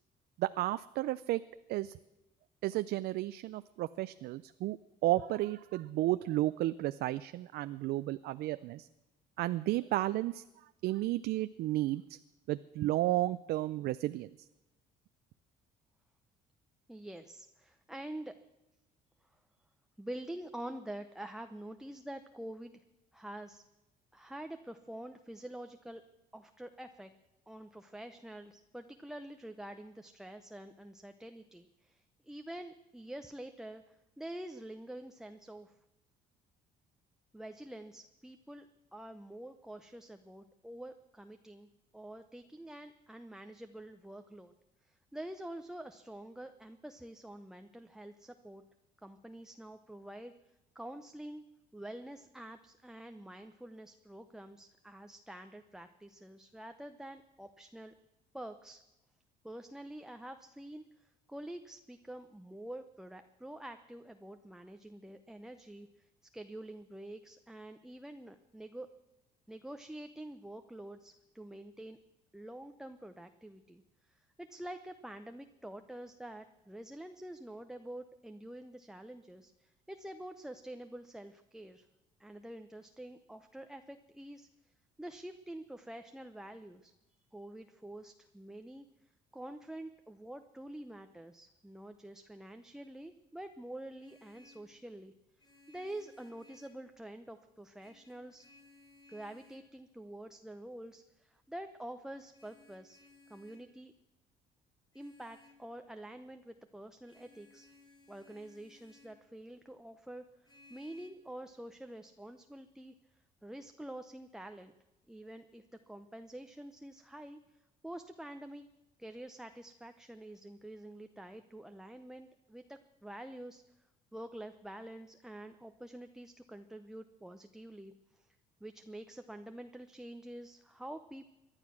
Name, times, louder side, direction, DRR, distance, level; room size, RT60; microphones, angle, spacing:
voice 1, 0.4-1.4 1.7-2.0 2.6-8.9 9.4-12.2 12.5-14.3, right 16 dB, 70° right, 14 dB, 0.4 m, -33 dB
voice 2, 16.9-18.4 19.2-19.4 20.0-22.8 23.1-23.6 24.1-26.0 26.3-27.1 27.5-35.8 37.3-44.5 44.8-48.6 49.0-51.4 51.7-57.9 58.3-58.8 59.4-68.9 69.5-72.0 72.3-81.9 82.2-84.5 85.0-86.9 87.3-88.9 89.3-95.1 95.7-98.5 99.1-103.0 103.3-103.9 104.9-107.7 108.1-112.9 113.4-114.7 115.1-118.6 119.0-123.6 124.1-128.3 128.6-131.3, right 1 dB, 5° right, 7 dB, 0.7 m, -47 dB
Vehicle horn car horn honking, 93.8-94.7 95.4-96.9 97.8-99.7 102.3-103.7 104.9-105.6 107.0-109.2 110.4-111.1, left 3 dB, 25° left, 3.3 m, -61 dB
18.5 x 11.5 x 6.1 m, 0.97 s
cardioid pair, 110°, 17 cm